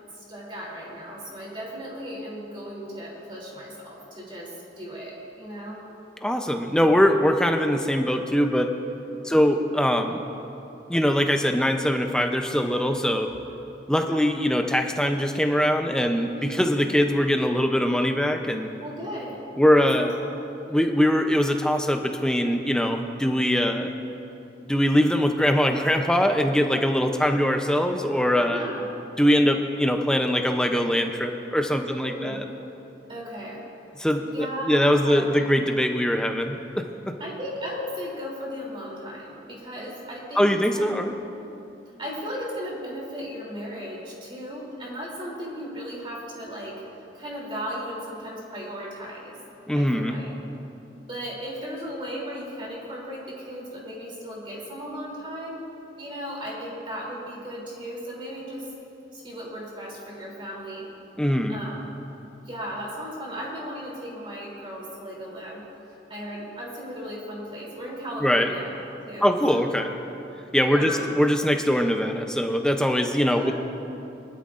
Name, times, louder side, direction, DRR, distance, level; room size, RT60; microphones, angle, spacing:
voice 1, 0.1-5.8 9.1-9.4 14.0-14.3 16.3-16.7 18.8-19.4 19.8-20.3 26.9-27.0 28.5-28.9 31.8-32.5 33.1-33.7 34.2-35.2 37.2-40.9 42.0-46.8 47.1-49.4 49.7-50.3 51.1-55.7 56.0-58.7 59.1-60.9 61.5-61.8 62.4-65.6 66.1-68.7 69.0-69.6 70.6-71.1 73.3-73.5, equal, 30° right, -4 dB, 3.1 m, -36 dB
voice 2, 6.2-8.7 9.2-10.2 10.9-13.3 13.9-18.7 19.6-20.2 20.7-23.9 24.7-28.7 29.2-32.4 34.0-37.1 40.4-41.1 49.7-50.2 61.2-61.6 68.2-68.5 69.2-69.9 70.5-73.5, equal, 5° left, 4 dB, 0.6 m, -22 dB
23.0 x 12.5 x 2.5 m, 2.9 s
head